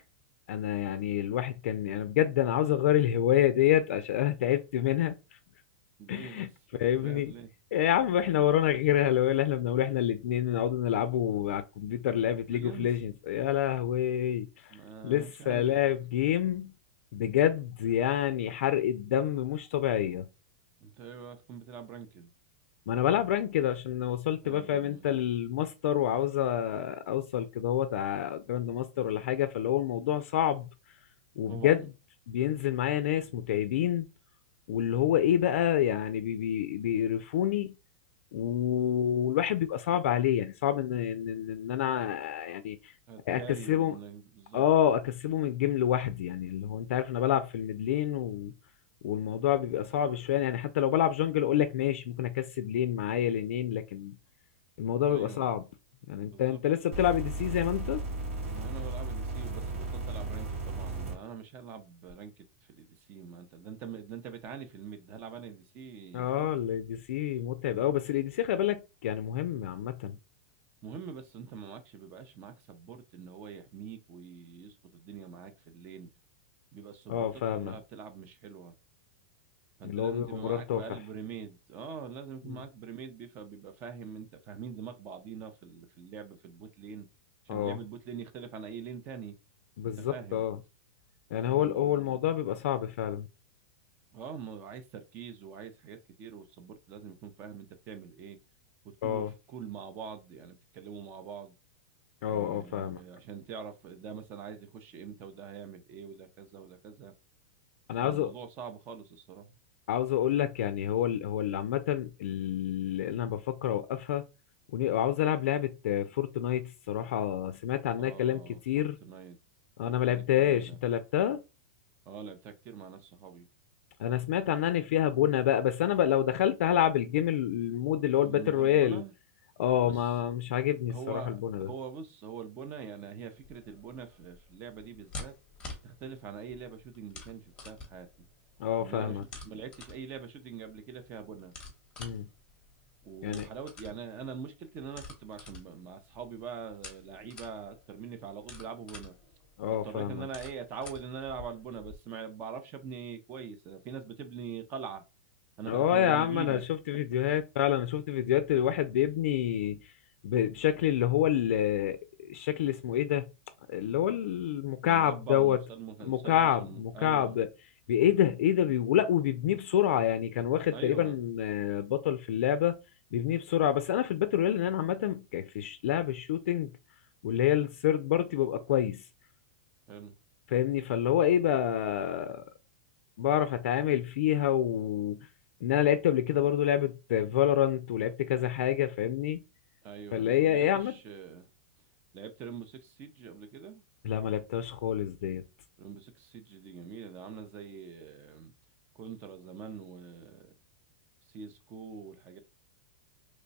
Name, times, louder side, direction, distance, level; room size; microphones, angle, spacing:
voice 1, 0.5-5.4 6.1-6.5 6.8-7.3 7.7-14.8 15.0-16.7 17.1-20.2 22.9-30.7 31.4-31.8 32.3-34.1 34.7-37.7 38.3-42.9 43.3-43.9 44.5-48.5 49.0-54.2 54.8-55.6 56.1-58.0 66.1-70.2 77.1-77.7 79.8-80.8 82.5-82.6 87.5-87.8 89.8-90.6 91.3-93.3 99.0-99.3 102.2-103.0 107.9-108.3 109.9-114.2 114.7-118.4 118.6-119.0 119.8-121.4 124.0-129.0 129.6-131.7 138.6-139.2 142.0-142.3 143.2-143.5 149.6-150.3 155.7-156.6 156.9-159.9 160.2-162.0 162.2-163.3 163.7-165.6 166.0-167.5 167.9-172.7 173.1-176.7 177.2-179.0 180.5-182.4 183.2-185.2 185.6-189.4 190.1-190.9 194.0-195.4, left 11 dB, 70° left, 0.4 m, -28 dB
voice 2, 6.0-6.5 7.0-7.5 12.1-12.9 14.7-15.9 20.8-22.3 24.4-25.1 31.5-31.9 43.1-44.6 55.1-55.5 56.2-56.6 58.5-66.7 70.8-76.1 76.7-77.3 77.5-78.7 79.8-87.1 87.5-89.4 89.8-90.4 91.4-92.2 94.1-98.4 99.0-101.5 102.3-107.1 108.0-109.5 118.0-119.4 119.9-120.8 122.1-123.5 128.2-129.1 129.7-130.1 130.9-135.3 135.8-138.1 138.8-141.5 143.0-149.1 149.8-155.0 155.6-156.6 164.8-167.4 170.7-171.2 179.9-180.2 189.8-191.5 192.1-193.8 195.8-198.5 198.9-200.5 201.3-202.4, right 7 dB, 25° right, 0.5 m, -44 dB
sound 1, 56.9-61.1 62.1-62.2, right 2 dB, 70° right, 2.0 m, -35 dB
sound 2, 133.4-152.0, left 3 dB, 15° left, 0.9 m, -49 dB
3.1 x 2.2 x 4.0 m
supercardioid pair, 160°, 7 cm